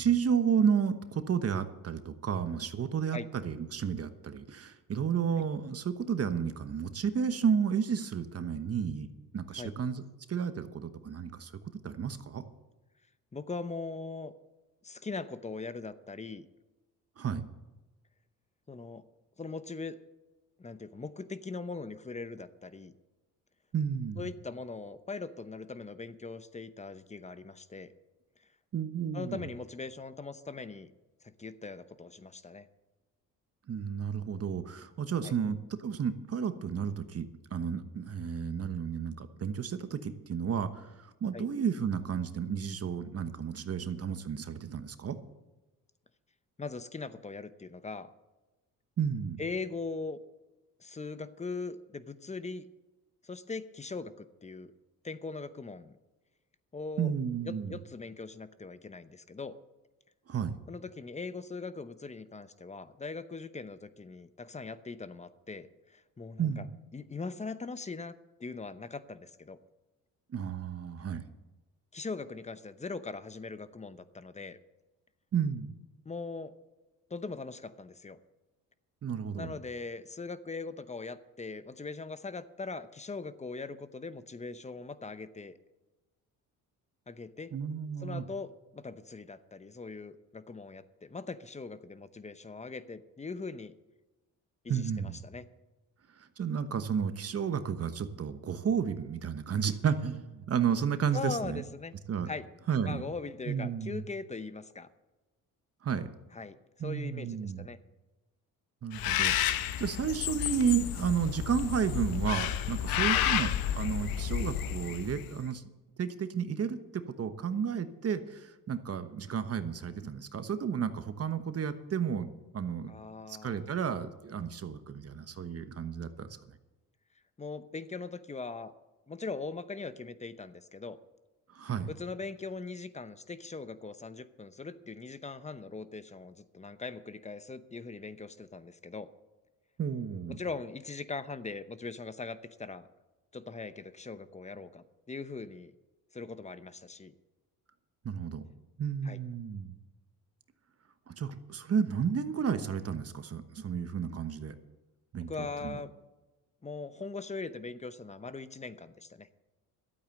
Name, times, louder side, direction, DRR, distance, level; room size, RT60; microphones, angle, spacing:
voice 1, 0.0-9.1 9.3-10.0 10.3-11.5 11.8-12.4 17.2-17.5 23.7-24.3 28.7-29.5 33.7-45.2 49.0-49.4 57.0-57.8 60.3-60.6 66.4-66.7 70.3-71.2 75.3-75.7 79.0-79.5 87.5-88.2 94.7-95.2 96.2-101.6 102.1-102.3 102.7-103.0 103.5-104.0 105.8-106.1 106.8-107.7 108.8-115.6 116.0-123.0 123.3-126.4 131.5-131.9 139.8-140.4 148.0-148.4 148.8-149.8 151.1-154.5 155.1-155.3 155.6-155.8, right 7 dB, 45° right, 10 dB, 1.1 m, -32 dB
voice 2, 13.3-14.3 14.8-16.5 18.7-19.0 19.4-20.0 20.6-22.9 24.1-27.9 29.1-30.9 31.2-32.7 35.2-35.4 41.3-41.5 46.6-48.1 49.4-50.2 50.8-52.7 53.2-54.7 55.0-55.9 56.7-57.1 57.4-59.6 60.7-66.6 66.9-68.1 68.4-69.6 71.9-74.6 76.0-76.5 77.1-78.2 79.3-85.6 87.1-87.5 88.0-93.7 94.6-95.4 101.1-101.9 102.3-102.5 102.8-104.9 106.3-107.8 113.1-113.3 122.9-123.6 127.4-128.7 129.1-131.0 131.9-139.1 140.3-142.9 143.3-145.7 146.1-147.1 149.0-149.2 155.3-155.9 156.6-159.3, left 4 dB, 20° left, 13 dB, 0.8 m, -41 dB
Bird, 108.9-115.3, left 11 dB, 80° left, 0.9 m, -31 dB
12.5 x 8.7 x 7.7 m, 1.1 s
cardioid pair, 85°, 35 cm